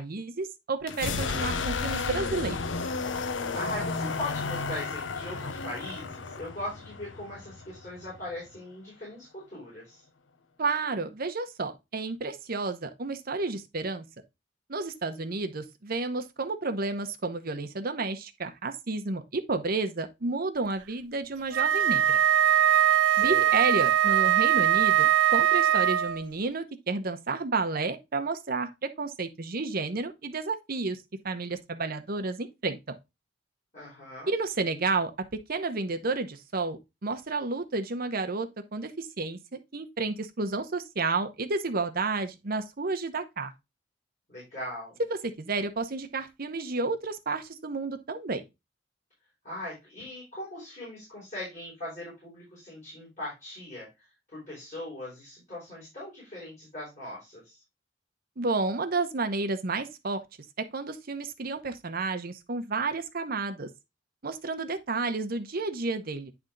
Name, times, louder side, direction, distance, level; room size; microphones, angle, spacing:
voice 1, 0.0-2.7 10.6-14.0 14.7-22.2 23.2-28.7 29.0-33.0 34.3-43.5 45.1-48.4 58.4-60.2 60.6-63.7 64.2-66.3, right 3 dB, 55° right, 0.9 m, -31 dB
sound 1, 0.8-8.6, left 4 dB, 85° left, 0.7 m, -33 dB
voice 2, 3.5-10.0 23.0-23.5 33.7-34.3 44.3-45.0 49.4-57.6, left 1 dB, 40° left, 4.5 m, -40 dB
Wind instrument woodwind instrument, 21.5-26.2, right 10 dB, 80° right, 0.4 m, -22 dB
9.9 x 3.5 x 3.8 m
head